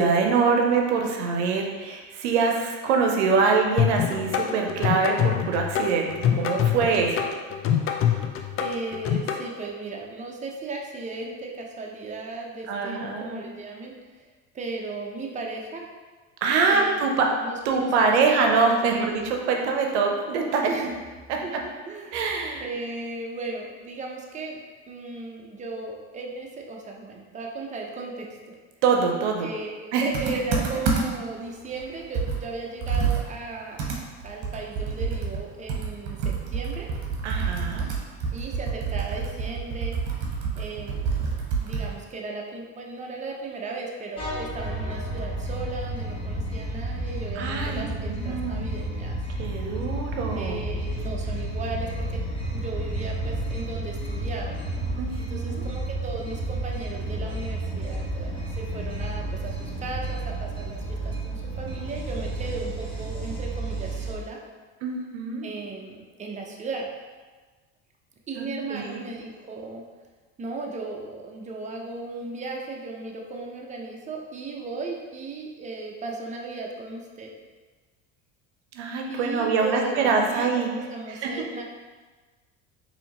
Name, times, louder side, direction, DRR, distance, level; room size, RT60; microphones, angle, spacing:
voice 1, 0.0-7.3 12.7-13.4 16.4-17.3 17.6-20.7 21.3-21.4 22.1-22.6 28.8-29.5 29.9-30.0 37.2-37.8 47.4-48.6 49.4-50.6 55.0-55.6 64.8-65.5 68.4-69.0 78.7-80.7 81.2-81.3, right 4 dB, 90° right, 2 dB, 0.6 m, -24 dB
sound 1, 3.8-9.4, left 9 dB, 40° left, 0.4 m, -25 dB
voice 2, 8.6-14.3 14.5-15.8 16.7-18.5 18.9-19.2 20.6-20.9 21.4-21.5 21.9-22.2 22.6-24.6 24.9-28.5 29.4-36.9 38.3-39.9 40.6-49.2 50.3-52.2 52.5-54.6 55.2-64.4 65.4-66.9 68.3-69.8 70.4-77.3 79.1-80.6 80.9-81.6, right 3 dB, 20° right, 0 dB, 0.6 m, -36 dB
Computer keyboard, 30.1-31.3 31.7-31.8 32.1-42.0, right 5 dB, 60° right, 0.9 m, -28 dB
sound 2, 44.2-64.1, right 2 dB, 15° left, 1.0 m, -31 dB
4.1 x 2.8 x 2.8 m, 1.3 s
supercardioid pair, 90°, 33 cm